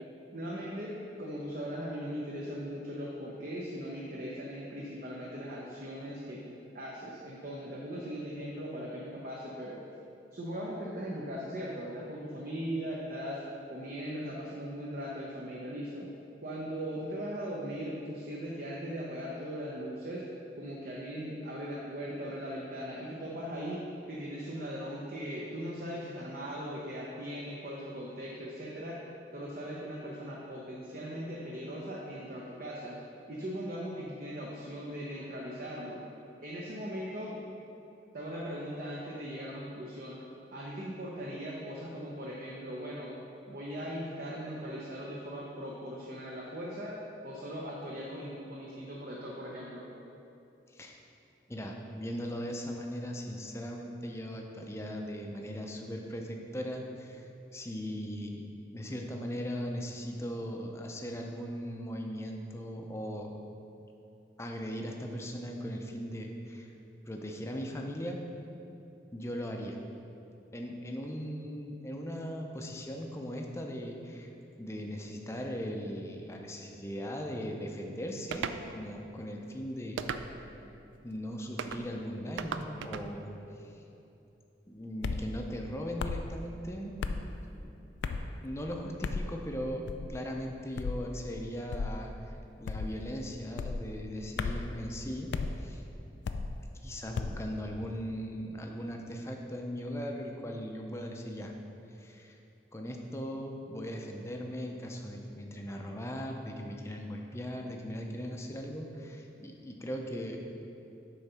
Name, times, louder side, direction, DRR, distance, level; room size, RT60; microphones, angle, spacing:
voice 1, 0.3-9.8 10.3-13.4 13.7-16.1 16.4-20.3 20.6-29.0 29.3-33.0 33.3-36.0 36.4-37.4 38.1-40.2 40.5-43.1 43.5-46.9 47.2-49.9, equal, 50° right, -4 dB, 0.7 m, -39 dB
voice 2, 50.7-51.0 51.5-63.3 64.4-66.7 67.0-68.2 69.1-69.8 70.5-74.3 74.6-80.2 80.6-80.7 81.0-83.7 84.7-87.0 87.5-87.7 88.4-95.3 95.6-95.8 96.8-101.5 101.9-102.4 102.7-110.4, equal, 15° left, 1 dB, 0.5 m, -39 dB
sound 1, 78.3-78.6 80.0-80.5 81.6-81.8 82.4-83.1, right 6 dB, 85° right, 0.3 m, -36 dB
sound 2, 85.0-85.3 86.0-86.3 87.0-87.2 88.0-88.3 89.0-89.3 89.9-90.2 90.8-91.0 91.7-92.0 92.6-93.0 93.6-93.8 94.4-94.7 95.3-95.5 96.2-96.5 97.1-97.4, left 4 dB, 70° left, 0.3 m, -34 dB
8.0 x 3.9 x 5.6 m, 2.8 s
head